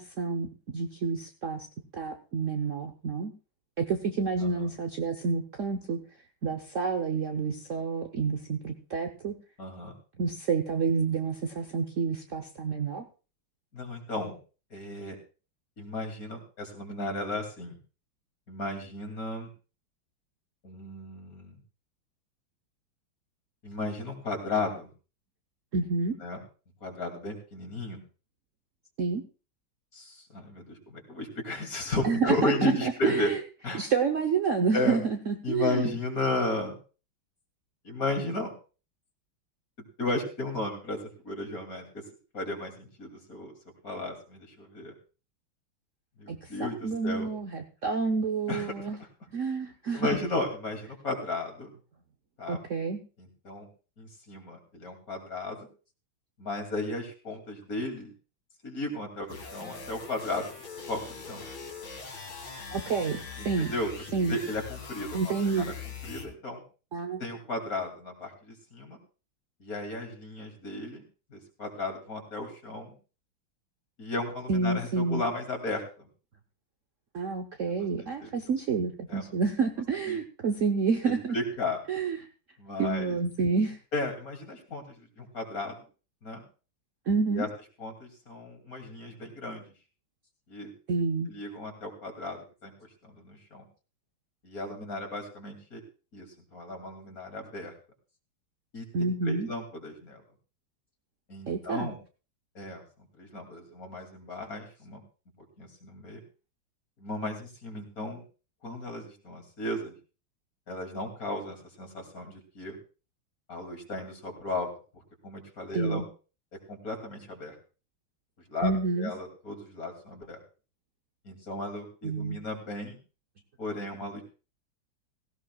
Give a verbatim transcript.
de que o espaço está menor, não? É que eu fico imaginando Aham. se ela estivesse no canto da sala e a luz só indo assim para o teto, Aham. não sei, talvez dê uma sensação que o espaço está menor? Não, então, eh, imagina essa luminária ela é assim, imagina um imagina um quadrado, Uhum. né, um quadrado bem pequenininho. Sim. S ai meu Deus, como é que eu vou explicar isso? Eu sou muito ruim de descrever. Estou imaginando. É, imagina imagina eu acho que tem um nome para essa figura geométrica, s faria mais sentido se eu se eu falasse, mas deixa eu ver. Meu Deus do Hexágono, céu. retângulo. Imagina, ó, imagina um quadrado, tá, Ok. então em cima ele é um quadrado, mas aí as pontas dele se ligam até o chão, até o quadrado que toca o chão. Ok, sim, Entendeu? sim. E ele é comprido, a nossa Entendi. sala é comprida, então Ah. tem o quadrado na parte de cima, e aí as linhas dele, desse quadrado, vão até o chão, e é uma Sim, luminária sim. retangular mais aberta. Ah, ok. Eu não sei É, se faz sentido, faz é, sentido. consegui Consegui. explicar, Que mas bom, sim. é, imagina as pontas de um quadrado, né, e Uhum. essas pontas são umas linhas bem grandes, que Sim. ligam até o quadrado que está encostando no chão. E a luminária é basicamente isso, então ela é uma luminária aberta. E tem três Uhum. lâmpadas nela. Eita. Então é, são três lâmpadas, uma mais embaixo, uma um pouquinho assim no meio, e uma mais em cima. Então, quando elas estão acesas, elas não causam essa sensação de que a luz está indo só para o alto, porque como eu te falei, ela Sim. é completamente aberta. Os lados Uhum. dela, todos os lados são abertos. Então ela Hum. ilumina bem, porém é uma luz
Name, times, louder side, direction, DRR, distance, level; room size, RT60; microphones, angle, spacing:
voice 1, 0.0-1.7 1.9-3.3 3.8-6.0 6.4-9.4 10.2-13.0 25.7-26.1 29.0-29.2 32.0-33.4 33.7-35.9 46.3-46.5 46.8-49.0 49.3-50.2 52.5-53.0 62.7-63.7 64.1-64.4 65.1-65.7 66.9-67.2 74.5-75.2 77.1-81.4 81.9-82.3 82.8-83.8 87.1-87.5 90.9-91.3 98.9-99.5 101.5-101.9 115.7-116.0 118.6-119.1 122.0-122.4, right 4 dB, 50° right, 3 dB, 1.0 m, -29 dB
voice 2, 9.6-9.9 13.7-14.4 14.7-15.2 15.8-17.7 18.5-19.5 20.6-21.6 23.6-24.9 26.2-26.4 26.8-28.0 29.9-33.3 33.6-33.8 34.7-35.0 35.4-36.8 37.8-38.5 40.0-41.0 41.2-41.8 42.3-43.5 43.8-44.9 46.2-47.3 48.5-48.9 49.9-51.7 52.4-52.6 53.2-53.7 54.0-55.7 56.4-58.1 58.6-60.5 60.9-61.5 63.4-65.7 66.1-66.6 67.2-69.0 69.6-71.0 71.3-72.9 74.0-75.8 77.7-78.3 79.1-79.2 80.1-80.2 81.0-81.8 82.6-83.2 83.9-85.8 86.2-86.4 87.3-87.5 87.8-89.6 90.5-90.7 91.3-92.7 93.0-93.6 94.4-95.8 96.1-96.3 96.5-97.7 98.7-100.2 101.3-102.0 102.5-102.8 103.2-105.0 105.6-106.2 107.0-108.2 108.6-109.9 110.7-112.8 113.5-114.7 115.2-116.0 116.7-117.5 118.5-118.7 119.0-120.4 121.2-123.0 123.6-124.2, left 2 dB, 45° left, 4 dB, 3.1 m, -34 dB
sound 1, 59.3-66.3, left 5 dB, 75° left, 3.1 m, -42 dB
17.0 x 16.0 x 2.3 m, 0.35 s
omnidirectional pair, 2.2 m